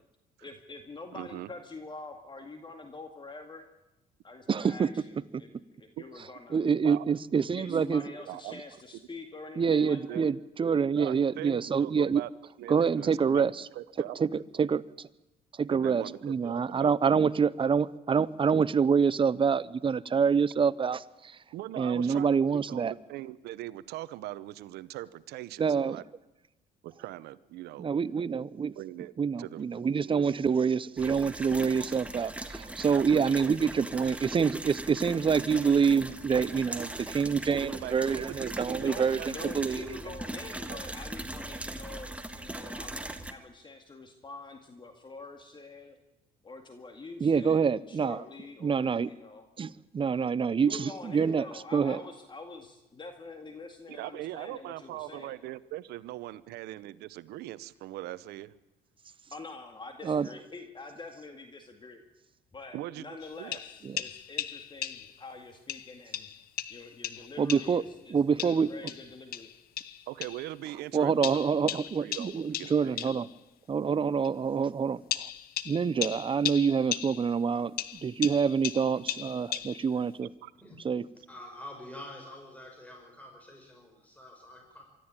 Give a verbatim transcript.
if if nobody mm-hmm. cuts you off, are you gonna go forever? I just want to ask you if, if you were gonna. It, it, it, it seems like it's. Else a chance to speak or anything yeah, yeah, like yeah, Jordan, yeah, yeah, yeah. So yeah, go ahead and take a rest. Take, take a take a take a rest. You know, I, I don't I don't want you to I don't I don't I don't want you to wear yourself out. You're gonna tire yourself out. Well, no, and nobody wants that. The thing that they were talking about, which was interpretation. No, so I was trying to, you know. No, we, we know, we we know, we know. We just don't want you to wear your, we don't want you to wear yourself out. So yeah, I mean, we get your point. It seems it, it seems like you believe that you know the King James version is the only version to believe. Have a chance to respond to what Flores said or to what you. Yeah, said, go ahead. No, no, no. No, no, no. You, you're next. Go ahead. I was, I was definitely listening. Yeah, I mean, yeah, I don't mind pausing right there, especially if no one had any disagreements from what I said. Oh no, no, no. I disagree. Uh, I definitely disagree. But you, nonetheless, yeah. It's interesting how you're speaking and your your delivery. Well, before, is, is well, before we. Okay, well, it'll be interesting. Well, hold on, hold on, hold on. Jordan, hold on, hold on, hold on, hold on, hold on. Ninja, I know you haven't spoken in a while. Did you have any thoughts uh, that you wanted to say? Uh, I'll be honest, I was actually having a conversation on the side, so I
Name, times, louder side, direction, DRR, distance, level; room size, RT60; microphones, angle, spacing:
voice 1, 0.4-3.6 4.2-6.6 7.5-10.3 35.5-35.6 38.5-46.0 46.4-49.5 50.6-55.3 59.3-62.0 62.5-66.3 66.7-69.5, left 3 dB, 30° left, 6 dB, 2.1 m, -46 dB
voice 2, 1.1-1.5 6.8-7.1 7.7-7.9 8.3-8.5 10.1-10.2 10.9-12.3 12.6-13.5 13.7-14.3 15.7-17.2 21.5-26.0 26.8-27.9 28.7-29.1 29.4-29.6 30.0-30.3 32.9-33.7 37.5-39.6 53.9-58.5 62.7-63.1 63.4-63.6 70.1-71.5 72.0-72.3 72.6-73.1 79.5-79.6 80.4-80.5, right 15 dB, 85° right, 17 dB, 0.8 m, -41 dB
voice 3, 4.5-4.9 6.5-8.0 9.6-12.2 12.7-13.5 14.2-14.3 14.6-14.8 15.6-21.4 21.8-22.9 25.6-26.0 27.8-28.7 29.2-39.2 39.5-40.0 47.2-48.2 48.6-49.1 49.6-51.5 51.7-52.0 60.0-60.3 63.8-64.0 67.4-67.8 68.1-68.7 70.9-73.3 73.7-75.3 75.6-77.7 78.0-80.3 80.8-81.1, right 6 dB, 30° right, 18 dB, 0.7 m, -26 dB
sound 1, 31.0-43.3, right 1 dB, 10° right, 1.6 m, -40 dB
sound 2, 63.2-65.2 65.7-67.9 68.4-70.5 71.2-73.3 74.2-74.3 75.1-77.4 77.8-80.0, left 12 dB, 70° left, 1.0 m, -37 dB
voice 4, 81.3-84.8, left 1 dB, 10° left, 1 dB, 5.6 m, -47 dB
24.0 x 13.5 x 8.9 m, 0.99 s
cardioid pair, 95°, 16 cm